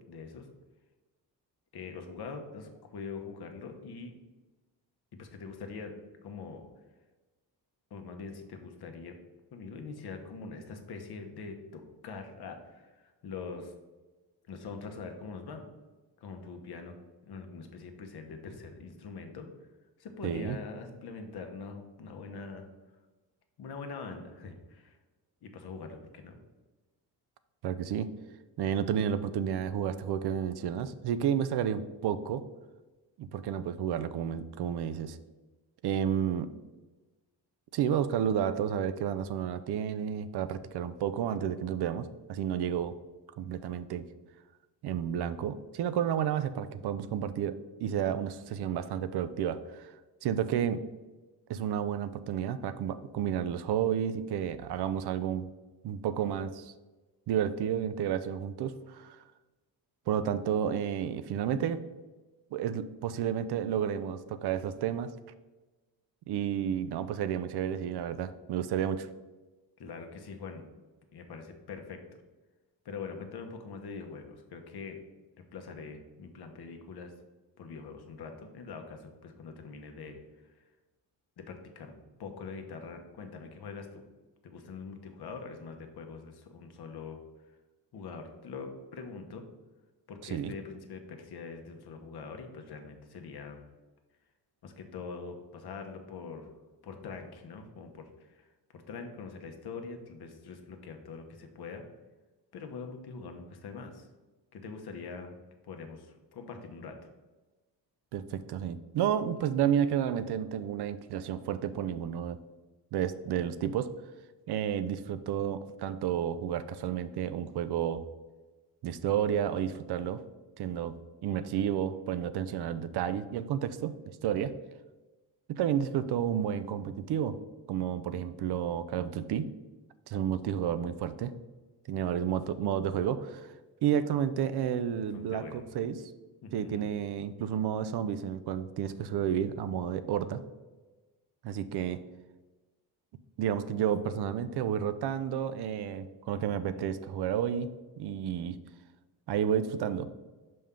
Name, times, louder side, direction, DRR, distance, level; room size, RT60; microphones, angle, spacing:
voice 1, 0.1-0.5 1.7-4.1 5.1-6.7 7.9-9.2 9.5-13.7 14.5-15.7 16.2-16.9 17.3-19.5 20.0-22.7 23.6-25.0 25.4-26.4 69.8-70.6 71.1-72.0 72.8-75.0 75.5-77.1 77.6-80.2 80.4-80.5 81.4-84.0 84.4-87.2 87.9-89.4 90.1-93.6 94.6-96.5 96.8-101.8 102.5-104.1 104.5-105.4 105.6-107.1 135.1-135.7 136.4-136.9 146.5-146.9, left 4 dB, 65° left, 5 dB, 1.1 m, -43 dB
voice 2, 20.2-20.6 27.6-28.1 28.6-32.4 33.2-35.2 35.8-36.5 37.7-42.9 43.4-44.0 44.8-49.9 50.2-50.8 51.5-55.5 55.8-56.7 57.3-59.2 60.1-61.8 62.5-65.1 66.3-69.1 90.3-90.5 108.1-112.4 112.9-113.9 114.5-118.0 118.8-120.2 120.6-120.9 121.2-124.5 125.5-127.4 127.7-129.5 130.1-131.3 131.9-133.5 133.8-136.0 136.5-140.4 141.4-142.0 143.4-147.7 148.0-148.6 149.3-150.1, right 9 dB, 70° right, 12 dB, 0.6 m, -31 dB
5.5 x 5.4 x 3.6 m, 1.2 s
cardioid pair, 75°, 41 cm